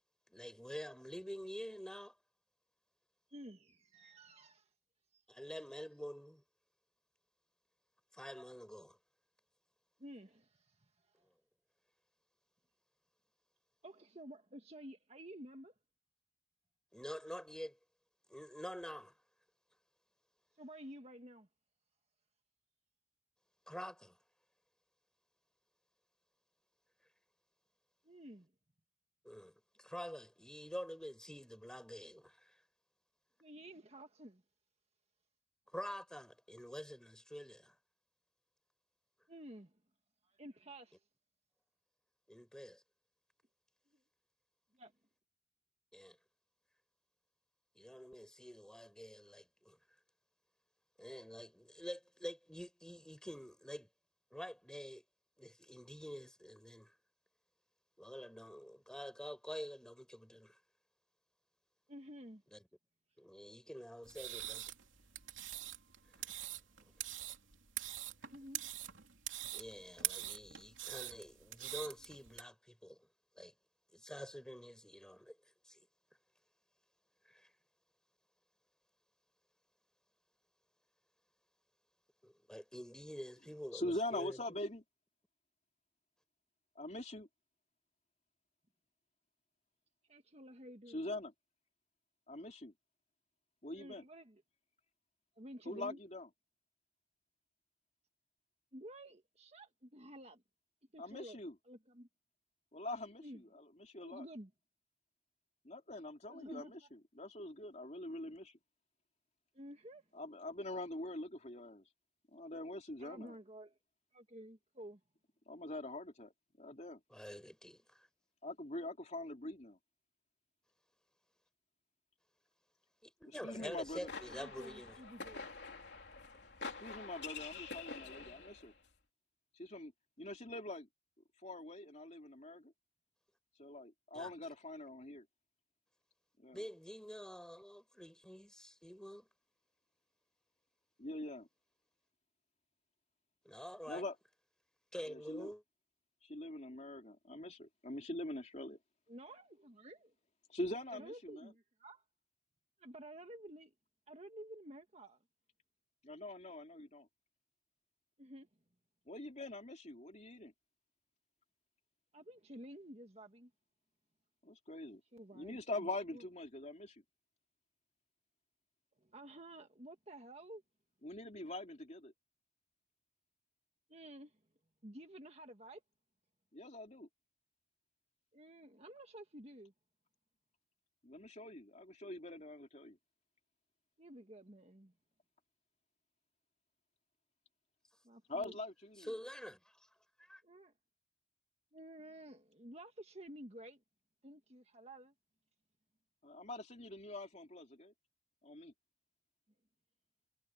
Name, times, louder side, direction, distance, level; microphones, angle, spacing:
voice 1, 0.3-2.1 5.3-6.4 8.1-9.0 16.9-17.8 18.3-19.2 23.7-24.2 29.2-32.6 35.7-37.8 42.3-42.8 45.9-46.2 47.7-49.8 51.0-53.9 54.3-55.0 55.4-56.9 58.0-60.6 62.5-62.6 63.2-64.7 66.1-66.2 69.5-73.0 73.4-73.5 73.9-75.4 75.6-75.8 77.3-77.5 82.2-84.4 117.1-118.1 123.0-125.0 134.1-134.3 136.5-139.3 143.4-144.0 144.9-145.6 189.0-189.9 190.2-190.4, equal, 5° left, 4.6 m, -48 dB
voice 2, 3.3-4.7 5.1-5.2 10.0-10.8 13.8-15.7 20.6-21.5 28.0-28.5 33.4-34.4 39.3-39.7 40.3-41.0 44.8-44.9 61.9-62.4 68.3-68.6 90.1-91.0 93.7-94.4 95.4-96.0 98.7-100.4 100.9-101.4 101.7-102.1 103.2-103.4 104.0-104.5 106.3-106.9 109.5-110.0 113.0-113.8 114.1-115.0 124.2-125.5 149.1-150.1 150.9-152.0 152.8-153.7 154.1-155.2 158.2-158.5 162.1-163.5 165.1-165.9 166.1-166.2 169.0-170.6 173.9-174.3 174.8-175.8 178.3-179.7 184.0-184.9 188.0-188.6 190.4-190.7 191.7-193.8 194.2-195.1, right 1 dB, 30° right, 1.7 m, -52 dB
sound 1, 64.0-72.4, right 13 dB, 85° right, 2.9 m, -44 dB
voice 3, 83.7-84.8 86.7-87.3 90.9-91.3 92.3-92.7 93.6-94.0 95.6-96.3 101.0-101.5 102.7-104.3 105.6-108.6 110.1-111.8 112.3-113.3 115.5-116.3 116.6-117.0 118.4-119.8 123.4-124.1 126.8-128.7 129.5-129.9 130.2-130.9 131.4-132.7 133.6-135.3 136.4-136.6 141.0-141.5 143.9-144.1 145.1-145.5 146.2-148.8 150.5-151.5 156.0-157.1 159.1-160.5 164.4-165.0 165.3-167.0 171.0-172.1 176.5-177.1 181.0-183.0 188.3-189.1 196.2-197.9 198.4-198.7, left 1 dB, 35° left, 3.0 m, -44 dB
sound 2, 123.7-128.7, left 4 dB, 60° left, 3.6 m, -48 dB
head